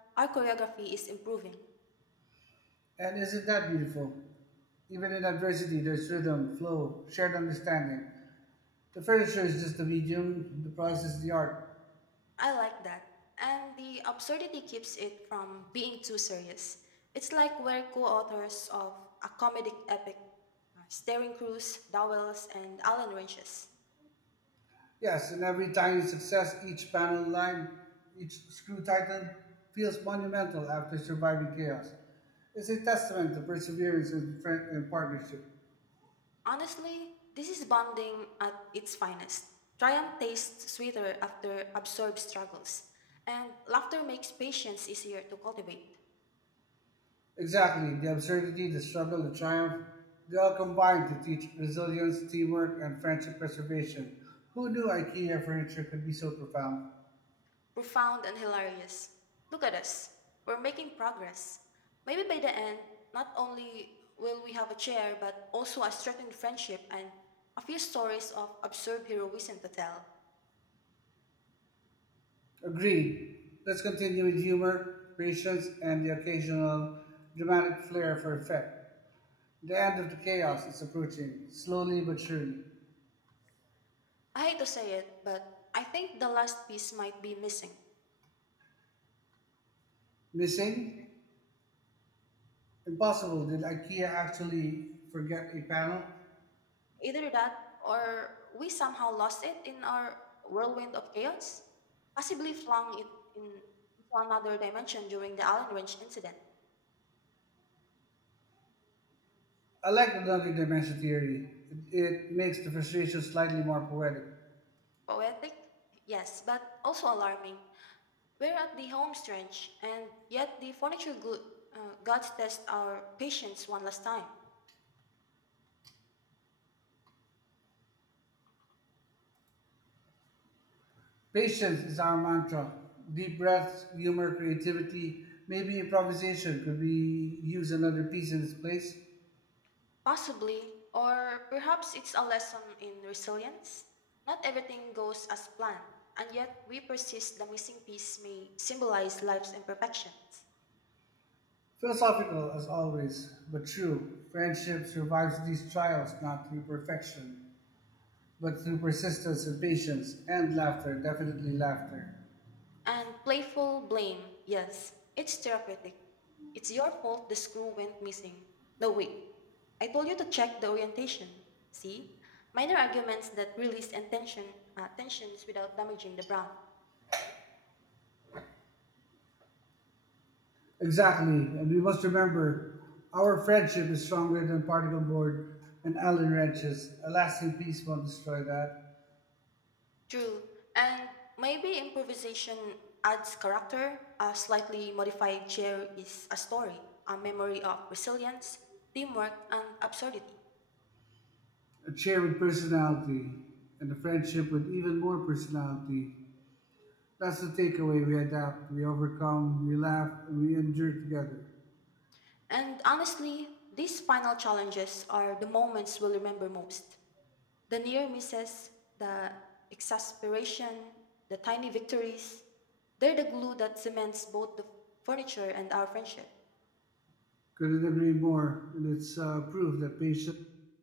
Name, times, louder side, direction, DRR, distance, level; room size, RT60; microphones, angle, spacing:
voice 1, 0.2-1.6 12.4-13.0 13.4-16.7 17.1-18.9 19.2-20.0 20.8-23.6 36.4-37.1 37.4-39.4 39.8-42.8 43.3-45.8 57.8-59.1 59.6-60.1 60.5-61.6 62.1-62.8 63.1-63.9 64.2-67.1 67.7-70.0 84.3-85.4 85.7-87.8 97.0-97.5 97.8-100.1 100.4-101.6 102.2-103.0 103.3-103.6 104.1-106.3 115.1-115.5 116.1-118.0 118.4-121.4 121.7-124.3 140.1-143.8 144.3-145.9 146.2-149.6 149.9-150.0 162.8-164.9 165.2-165.8 166.6-168.4 168.8-169.1 169.8-171.4 171.8-172.0 172.3-176.5 190.1-190.4 190.7-191.1 191.4-192.7 193.0-196.8 197.1-198.6 198.9-200.2 212.5-216.8 217.7-218.7 219.0-219.3 219.8-220.9 221.4-222.4 223.0-224.5 225.1-226.2, left 5 dB, 50° left, 10 dB, 0.5 m, -34 dB
voice 2, 3.0-4.2 4.9-8.0 8.9-11.6 25.0-27.7 28.2-29.3 29.8-31.9 32.5-35.4 47.4-49.8 50.3-54.1 54.6-56.8 72.6-73.2 73.7-74.9 75.2-77.0 77.3-78.7 79.6-82.6 90.3-90.9 92.9-94.8 95.1-96.1 109.8-111.4 111.7-114.2 131.3-135.2 135.5-138.9 151.8-154.1 154.3-157.4 158.4-162.2 166.4-166.5 177.1-177.4 178.3-178.5 180.8-182.7 183.1-185.4 185.8-188.8 201.8-203.4 203.8-206.1 207.2-211.4 227.6-230.3, right 1 dB, 15° right, 7 dB, 0.6 m, -31 dB
11.5 x 6.6 x 4.1 m, 1.1 s
head